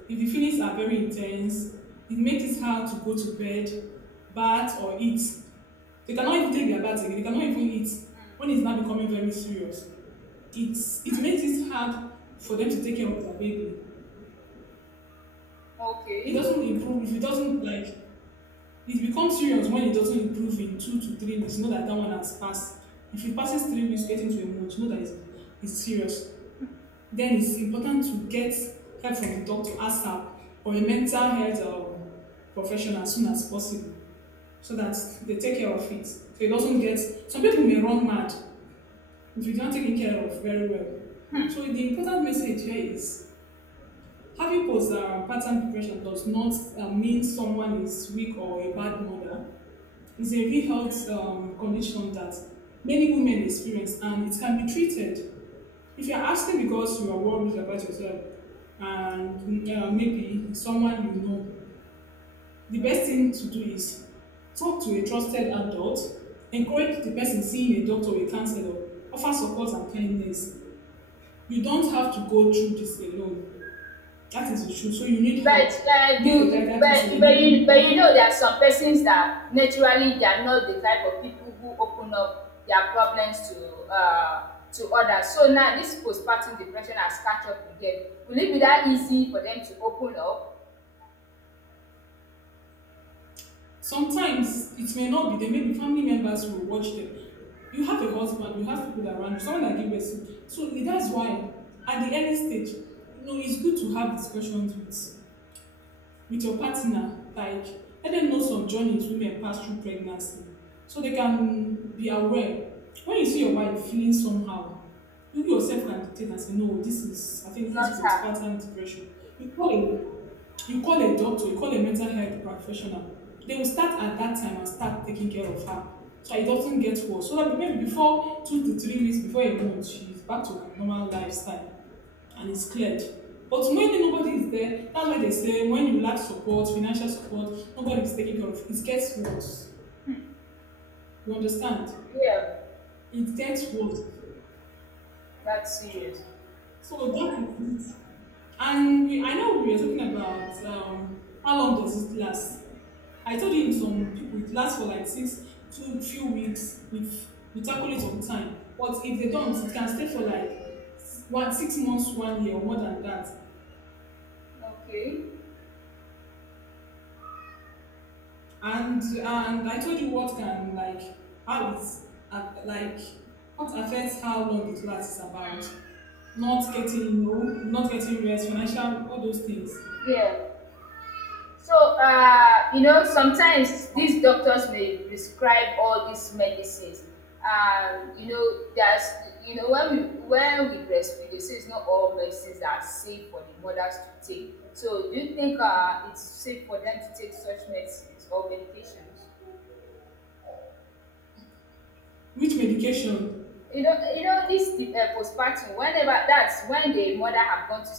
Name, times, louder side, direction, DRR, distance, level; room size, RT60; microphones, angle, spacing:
voice 1, 0.1-1.8 2.1-3.8 4.3-5.4 6.1-8.0 8.4-9.9 10.5-12.1 12.4-13.7 16.3-17.9 18.9-22.7 23.1-25.2 25.6-26.2 27.1-28.7 29.0-30.3 30.6-32.2 32.6-33.9 34.6-36.1 36.4-38.4 39.3-40.9 41.5-43.2 44.4-49.4 50.2-52.4 52.8-55.2 56.0-58.3 58.8-61.5 62.7-64.0 64.6-66.1 66.5-68.8 69.1-70.8 71.5-74.0 74.3-75.7 76.2-77.8 93.8-97.2 97.6-100.2 100.5-101.5 101.8-102.7 103.1-105.1 106.3-107.7 108.0-110.5 110.9-112.7 113.1-114.8 115.3-119.0 119.6-120.1 120.5-123.1 123.5-125.9 126.2-131.7 132.3-133.1 133.5-139.6 141.2-142.0 143.1-144.0 146.8-147.9 148.6-151.1 151.4-152.5 153.2-157.2 157.5-160.9 161.3-163.3 167.2-167.6 168.6-171.1 171.5-171.9 172.3-173.1 173.6-180.3 180.8-181.5 182.2-182.3 183.1-183.3 188.3-188.4 194.4-194.7 197.7-197.9 198.8-199.0 199.4-199.9 200.4-200.7 202.3-203.4, right 1 dB, 75° right, -1 dB, 1.5 m, -27 dB
voice 2, 15.8-16.4 41.3-41.5 75.4-81.3 81.6-82.3 82.7-84.4 84.7-86.4 86.9-87.4 87.8-87.9 88.3-90.3 117.7-118.2 142.1-142.4 145.5-146.1 164.6-165.2 175.4-175.7 180.1-180.3 181.7-184.9 185.4-186.5 186.8-186.9 187.4-189.1 189.4-191.0 191.5-192.3 192.6-192.8 193.1-193.2 193.6-193.9 194.8-196.0 196.5-197.0 198.3-198.4 203.7-207.8, equal, 10° left, 1 dB, 0.7 m, -21 dB
7.4 x 2.7 x 2.2 m, 0.90 s
cardioid pair, 90°, 30 cm